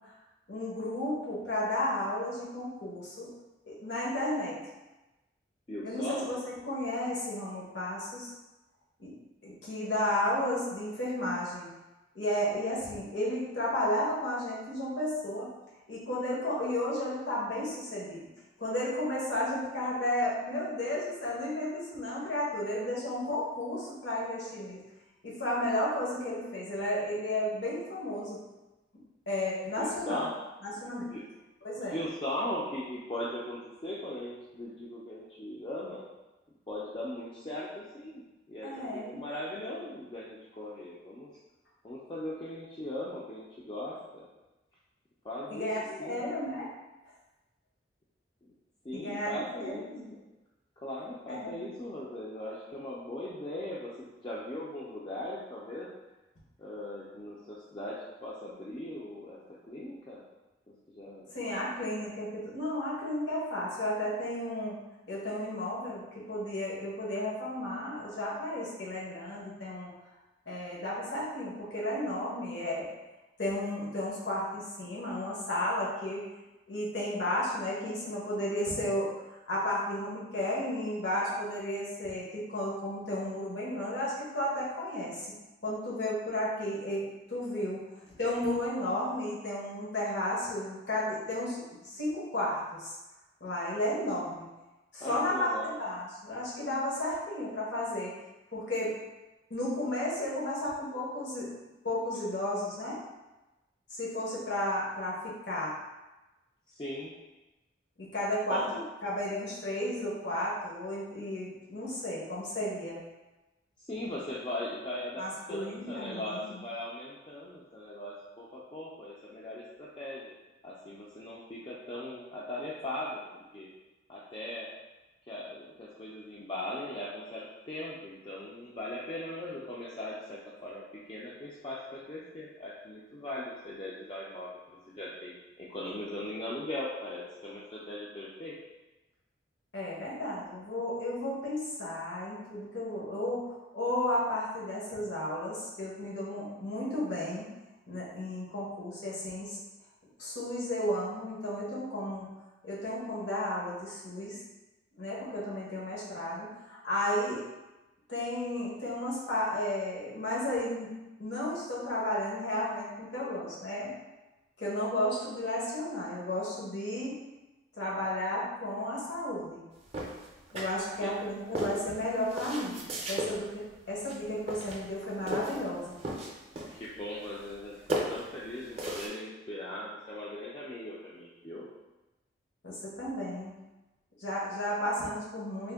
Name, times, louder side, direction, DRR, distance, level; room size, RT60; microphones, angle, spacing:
voice 1, 0.5-3.3 3.7-4.6 5.8-8.3 9.0-9.1 9.4-11.7 12.1-15.5 15.9-18.3 18.6-24.8 25.2-28.4 29.3-30.2 30.6-31.1 31.6-31.9 38.6-39.2 45.5-46.7 48.9-50.1 51.3-51.6 61.3-64.7 65.1-69.9 70.5-72.9 73.4-76.3 76.7-79.1 79.5-85.3 85.6-87.8 88.2-92.9 93.4-94.5 94.9-98.1 98.5-98.9 99.5-101.5 101.8-103.0 103.9-105.7 108.0-113.0 115.2-116.6 139.7-147.5 147.9-149.6 150.2-152.3 152.6-154.4 155.0-157.5 158.1-160.9 161.2-163.9 164.6-167.2 167.8-169.6 170.5-176.0 182.6-183.5 184.2-185.7, left 1 dB, 70° left, -5 dB, 1.0 m, -33 dB
voice 2, 5.7-6.3 29.8-30.3 31.1-31.2 31.9-36.1 36.7-38.2 38.5-41.3 41.8-44.2 45.2-45.7 46.0-46.2 48.4-48.5 48.8-50.2 50.8-55.9 56.6-59.4 59.6-60.2 60.7-61.6 95.0-95.7 106.7-107.1 108.5-108.7 113.8-120.3 120.6-123.2 123.5-123.7 124.1-124.7 125.3-130.8 131.1-138.6 171.0-171.1 176.7-181.7, left 1 dB, 25° left, -7 dB, 0.3 m, -39 dB
sound 1, 169.9-171.1 171.6-173.3 174.0-174.2 174.5-175.7 176.0-176.9 177.2-177.6 177.9-179.1, right 1 dB, 35° right, 0.5 m, -35 dB
3.5 x 2.1 x 3.4 m, 1.0 s
head